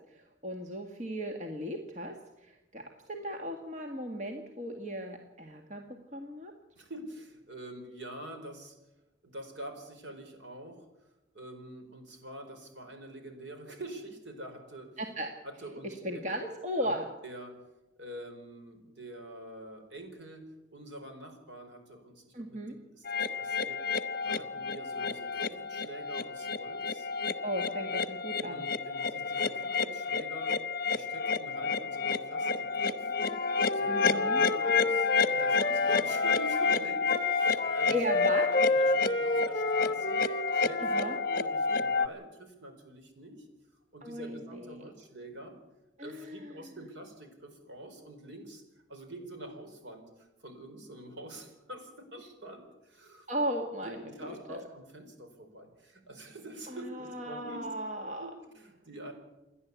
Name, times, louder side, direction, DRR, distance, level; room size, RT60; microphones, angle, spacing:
voice 1, 0.1-5.8 6.1-6.5 15.0-15.3 15.8-17.1 22.3-22.8 27.4-28.7 33.9-34.4 37.9-38.5 40.8-41.2 44.0-44.9 46.0-46.7 53.3-54.6 56.7-58.3, equal, 40° right, 3 dB, 1.8 m, -36 dB
voice 2, 6.8-8.7 9.2-10.9 11.3-14.9 15.4-16.2 17.2-17.5 18.0-20.4 20.7-22.6 22.9-27.1 28.4-33.1 33.7-38.0 38.4-38.5 38.8-43.5 43.9-45.6 46.0-48.6 48.9-53.3 53.8-57.7 58.2-59.1, right 1 dB, 70° right, 5 dB, 4.7 m, -46 dB
sound 1, 23.1-42.1, left 4 dB, 45° left, 0.9 m, -30 dB
Wind instrument woodwind instrument, 33.2-41.2, left 2 dB, 25° left, 1.2 m, -31 dB
29.0 x 11.0 x 8.3 m, 0.99 s
head